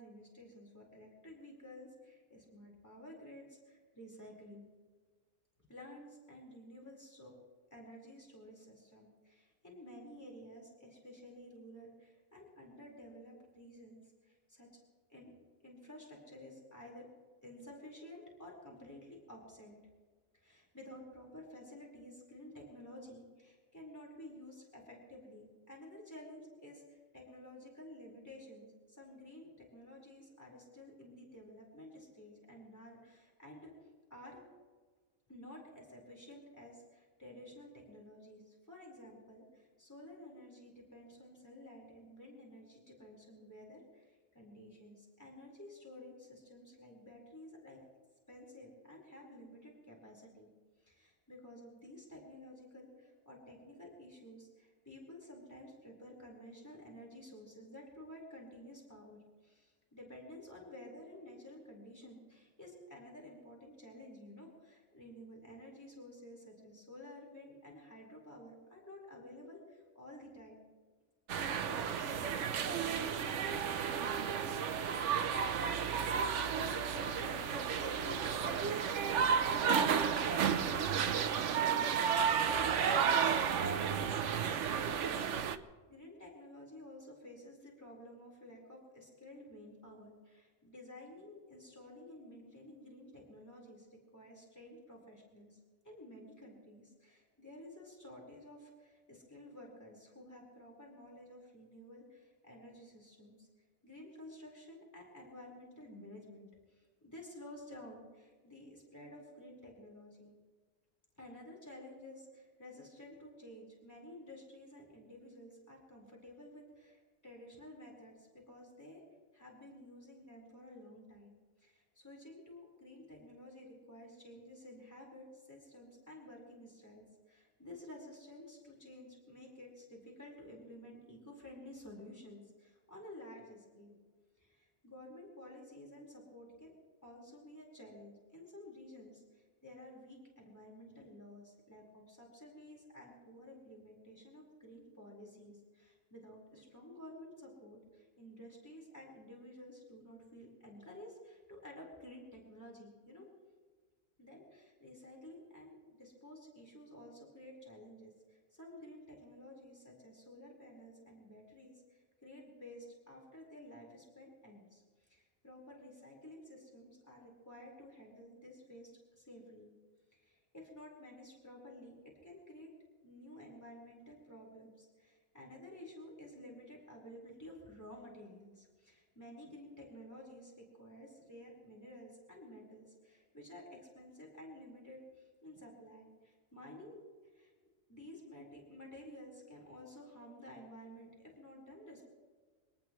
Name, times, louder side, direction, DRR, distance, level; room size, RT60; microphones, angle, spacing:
voice 1, 0.0-4.6 5.7-7.3 7.7-14.7 15.1-15.3 15.6-17.1 17.4-19.8 20.3-33.7 34.1-34.4 35.3-47.8 48.3-50.5 50.8-70.6 71.4-78.8 79.2-84.4 84.9-85.5 85.9-95.6 95.8-103.5 103.8-110.3 111.2-119.0 119.3-121.3 121.6-133.9 134.4-136.7 137.0-153.3 154.2-169.7 170.1-171.9 172.2-172.7 173.0-187.0 187.3-187.5 187.9-192.0, left 1 dB, 15° left, -2 dB, 4.5 m, -53 dB
sound 1, 71.3-85.6, right 7 dB, 70° right, 1.1 m, -32 dB
24.5 x 18.5 x 3.1 m, 1.4 s
omnidirectional pair, 1.3 m